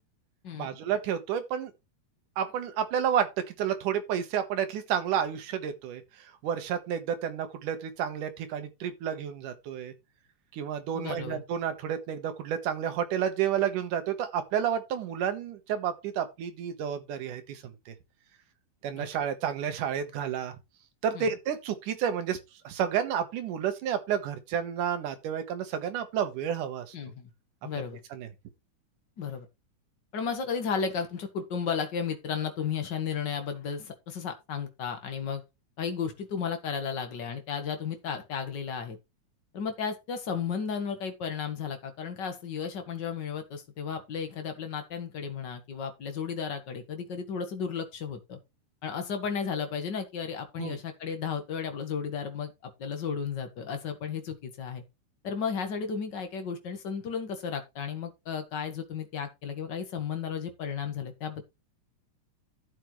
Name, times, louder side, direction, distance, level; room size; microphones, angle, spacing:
voice 1, 0.5-1.7 2.4-9.9 10.5-17.9 18.8-20.6 21.0-22.4 22.6-26.9 28.1-28.3 50.6-50.8, right 8 dB, 90° right, 2.8 m, -30 dB
voice 2, 10.9-11.4 18.9-19.1 21.1-21.3 26.9-27.3 27.6-28.0 29.2-29.5 30.1-35.4 35.8-39.0 39.5-48.4 48.8-54.8 55.2-61.4, left 6 dB, 45° left, 1.5 m, -34 dB
12.0 x 7.7 x 3.2 m
omnidirectional pair, 3.5 m